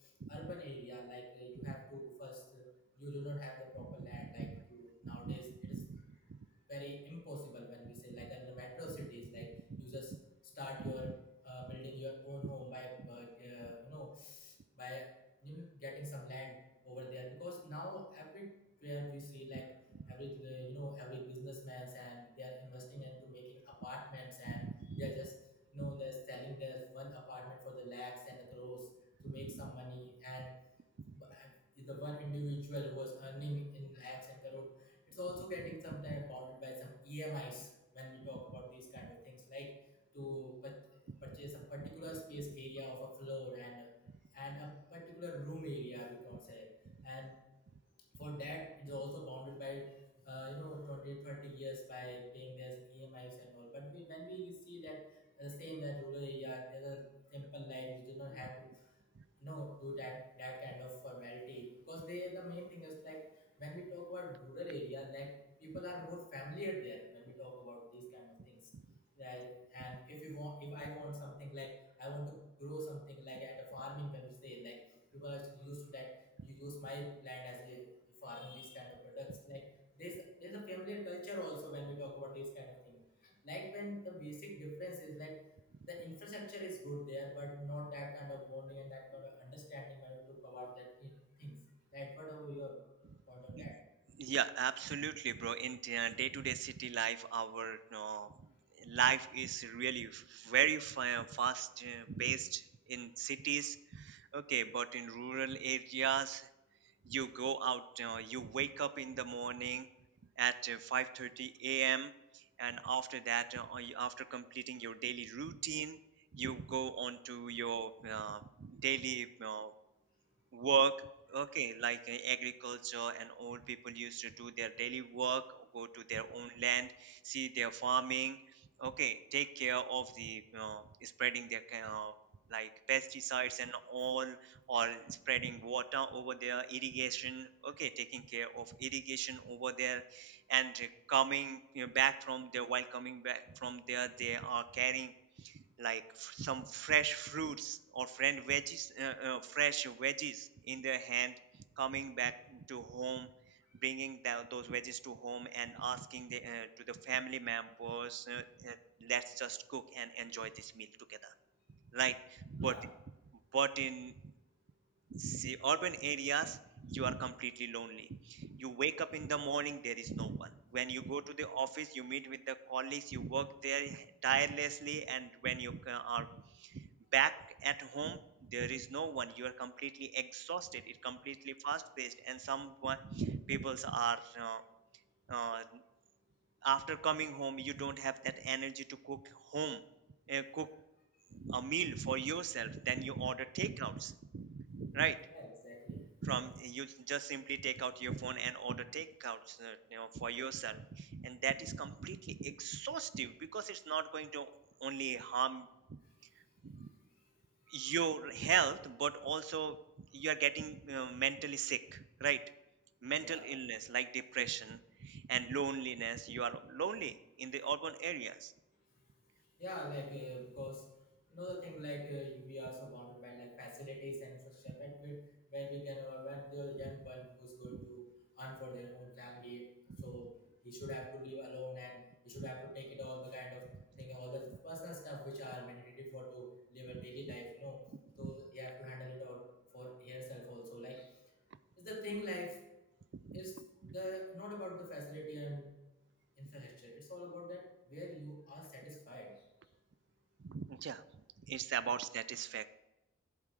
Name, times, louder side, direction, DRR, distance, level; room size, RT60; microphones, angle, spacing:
voice 1, 0.3-2.7 3.0-5.8 6.7-9.5 9.8-10.1 10.5-11.2 11.4-15.1 15.4-16.6 16.8-18.5 18.8-19.7 20.1-24.7 24.9-25.3 25.7-28.9 29.2-30.5 31.1-31.5 31.8-37.7 37.9-39.7 40.1-40.8 41.2-43.9 44.3-46.7 47.0-47.3 48.2-49.9 50.2-55.0 55.4-57.0 57.3-58.7 59.4-63.2 63.6-65.3 65.6-68.6 69.2-74.8 75.1-76.2 76.4-77.9 78.2-79.7 79.9-85.4 85.9-91.1 91.4-91.5 91.9-92.8 93.3-93.8 162.6-162.9 195.3-196.0 206.7-206.9 207.7-207.9 213.2-213.5 219.6-220.8 221.3-225.2 225.5-228.0 228.4-229.6 230.0-230.3 230.6-233.6 234.0-237.8 238.2-239.5 239.7-241.1 241.8-242.6 243.3-243.5 243.9-245.7 246.4-249.3 251.8-251.9, equal, 45° left, -1 dB, 2.5 m, -46 dB
voice 2, 3.8-4.6 5.0-6.0 6.3-6.4 8.2-8.3 10.8-11.1 24.5-25.1 25.8-25.9 29.4-29.7 31.1-31.2 36.1-36.2 39.0-39.1 68.7-68.8 93.5-93.7 94.2-98.3 98.7-102.6 102.9-106.5 107.0-109.9 110.4-116.0 116.3-119.7 120.5-128.4 128.8-132.1 132.5-145.1 145.4-151.3 151.8-153.3 153.8-161.3 161.9-162.8 163.5-164.1 165.1-184.6 185.3-185.8 186.6-189.8 190.3-190.7 191.3-195.2 195.9-206.0 206.6-206.9 207.7-209.8 210.1-212.4 213.0-218.5 227.7-227.8 232.4-232.5 238.2-238.3 243.2-243.4 250.4-251.0 251.5-252.7, right 8 dB, 60° right, 16 dB, 0.4 m, -37 dB
8.3 x 7.2 x 4.9 m, 0.96 s
head